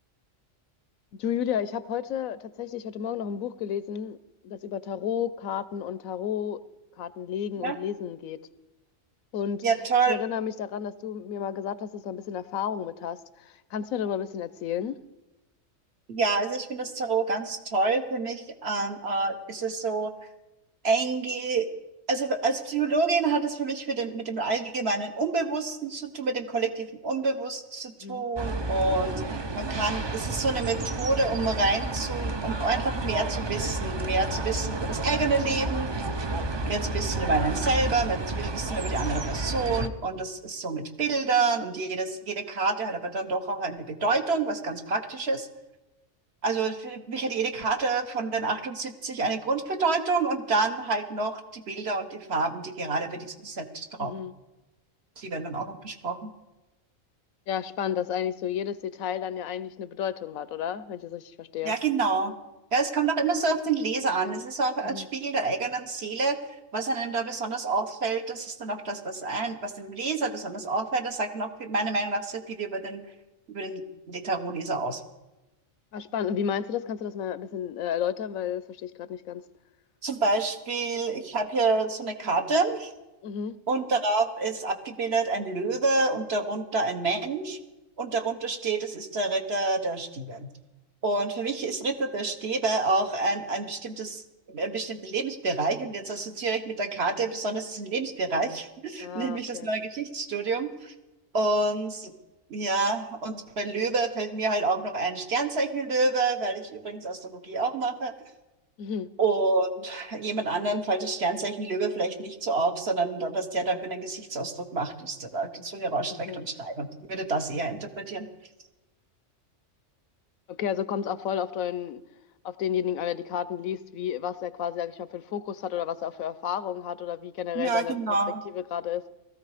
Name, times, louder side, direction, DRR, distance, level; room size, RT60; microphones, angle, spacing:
voice 1, 1.1-4.2 4.4-6.6 7.0-8.4 9.3-9.6 10.1-15.0 28.0-28.3 54.0-54.3 57.5-61.7 64.8-65.1 75.9-79.4 83.2-83.6 99.0-99.7 108.8-109.1 116.3-116.5 120.5-122.0 122.4-127.9 128.4-129.0, left 9 dB, 85° left, 16 dB, 1.1 m, -32 dB
voice 2, 9.6-10.2 16.1-20.1 20.8-21.7 22.1-29.2 29.5-35.9 36.7-45.5 46.4-54.1 55.2-56.3 61.6-62.3 62.7-66.4 66.7-73.0 73.5-75.0 80.0-82.9 83.7-87.6 88.0-90.5 91.0-94.2 94.5-100.9 101.3-102.1 102.5-108.1 109.2-118.3 127.5-128.4, right 3 dB, 50° right, 6 dB, 1.4 m, -28 dB
sound 1, 28.4-39.9, right 2 dB, 30° right, 0.5 m, -31 dB
17.0 x 14.0 x 4.9 m, 1.0 s
omnidirectional pair, 1.4 m